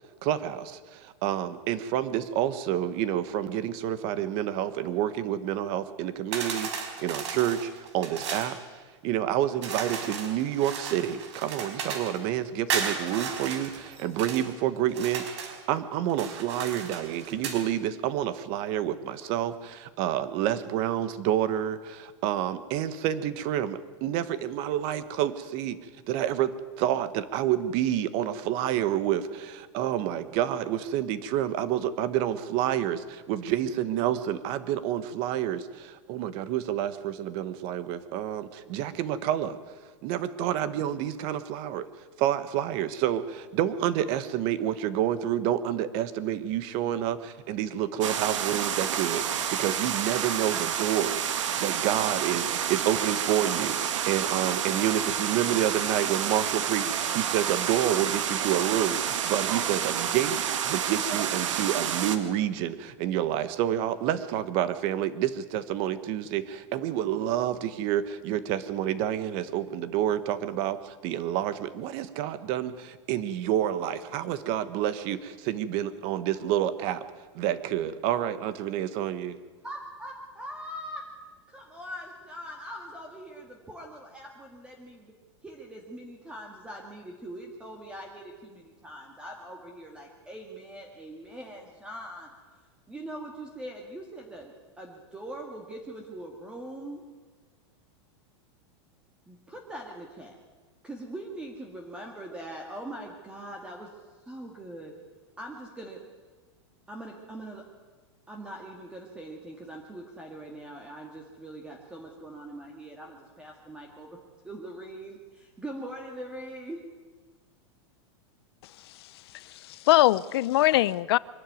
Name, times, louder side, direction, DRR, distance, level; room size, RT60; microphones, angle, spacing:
voice 1, 0.2-25.8 26.1-26.5 26.8-39.6 40.0-41.9 42.2-77.0 77.3-79.4, right 11 dB, 35° right, 14 dB, 1.3 m, -29 dB
sound 1, 6.3-8.5 9.6-12.2 12.7-14.4 14.9-15.6 16.1-17.6, right 6 dB, 70° right, 4.9 m, -34 dB
sound 2, 48.0-62.2, right 9 dB, 85° right, 2.1 m, -29 dB
voice 2, 79.6-81.0 81.5-85.1 85.4-92.3 92.9-97.0 99.3-100.4 100.8-103.9 104.2-104.9 105.4-106.0 106.9-107.6 108.3-114.2 114.4-116.8, right 1 dB, 5° right, 1 dB, 1.8 m, -42 dB
voice 3, 118.6-121.2, left 15 dB, 55° left, 20 dB, 0.7 m, -24 dB
24.5 x 12.5 x 9.3 m, 1.4 s
supercardioid pair, 170°, 15 cm